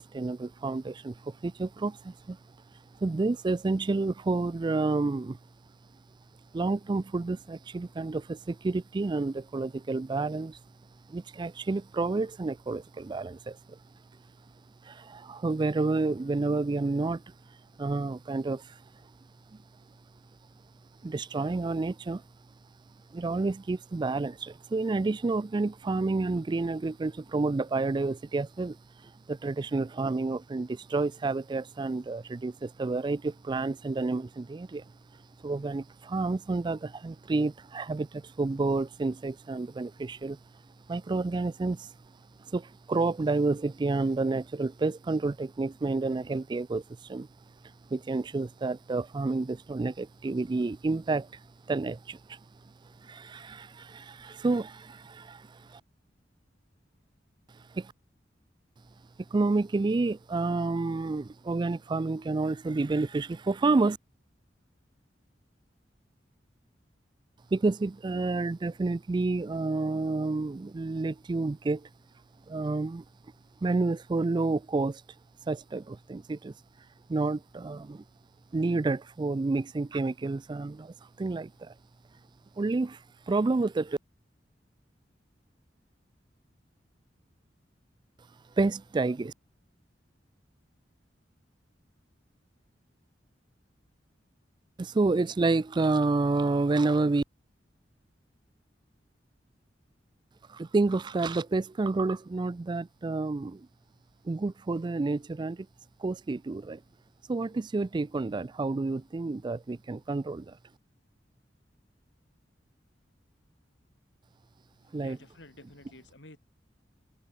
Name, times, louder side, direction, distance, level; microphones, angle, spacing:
voice 1, 0.0-2.4 3.0-5.4 6.5-10.6 11.1-13.8 14.8-17.2 17.8-18.8 21.0-22.2 23.1-28.8 29.0-34.8 35.4-40.4 40.9-41.9 42.5-47.3 47.9-51.4 51.7-52.4 53.0-55.8 57.7-57.9 59.3-64.0 67.5-71.9 72.5-73.0 73.6-75.0 75.5-76.5 77.1-78.0 78.5-81.7 82.6-83.0 83.3-84.0 88.6-89.3 94.8-97.2 100.5-103.7 104.2-105.7 106.0-106.8 107.3-110.6 114.9-115.2, right 3 dB, 25° right, 0.3 m, -29 dB
voice 2, 114.8-116.4, left 2 dB, 85° left, 5.1 m, -52 dB
head